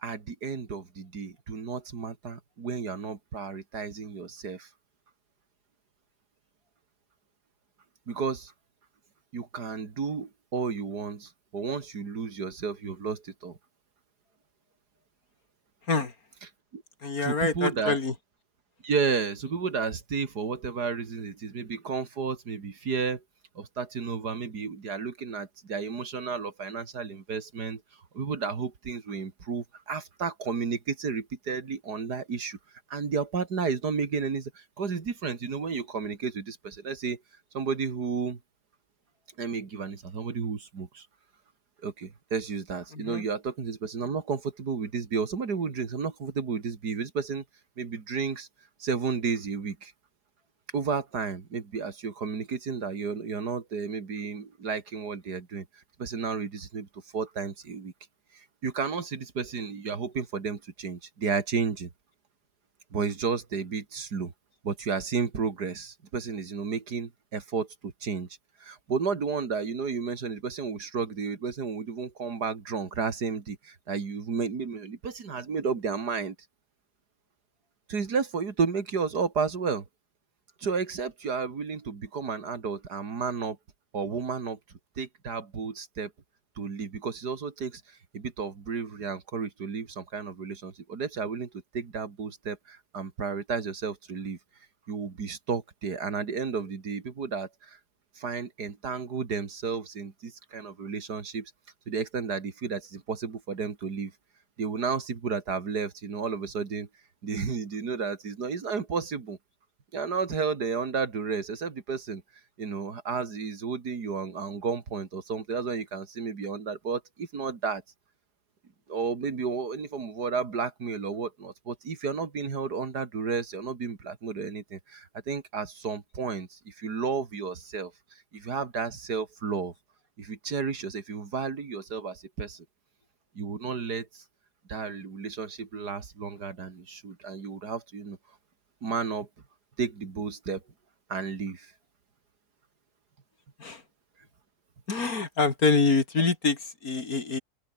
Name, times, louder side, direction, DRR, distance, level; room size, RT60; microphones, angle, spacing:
voice 1, 0.0-4.7 8.1-8.5 9.3-13.6 16.7-16.8 17.2-18.0 18.8-23.2 23.6-27.8 28.1-32.6 32.9-37.2 37.5-38.4 39.4-41.1 41.8-47.4 47.8-48.5 48.8-49.9 50.7-55.7 56.0-56.9 57.1-57.9 58.6-61.9 62.9-64.3 64.6-68.3 68.6-76.3 77.9-79.8 80.6-83.6 83.9-84.6 85.0-86.1 86.6-87.8 88.1-94.4 94.9-97.8 98.2-101.5 101.9-104.1 104.6-106.9 107.2-109.4 109.9-112.2 112.6-117.8 118.9-127.9 128.3-129.7 130.2-132.6 133.4-134.2 134.7-138.2 138.8-139.3 139.8-140.6 141.1-141.7, right 5 dB, 80° right, 2.9 m, -32 dB
voice 2, 17.0-18.2 42.9-43.3 143.6-143.8 144.9-147.4, left 4 dB, 65° left, 3.5 m, -26 dB
open air
omnidirectional pair, 1.7 m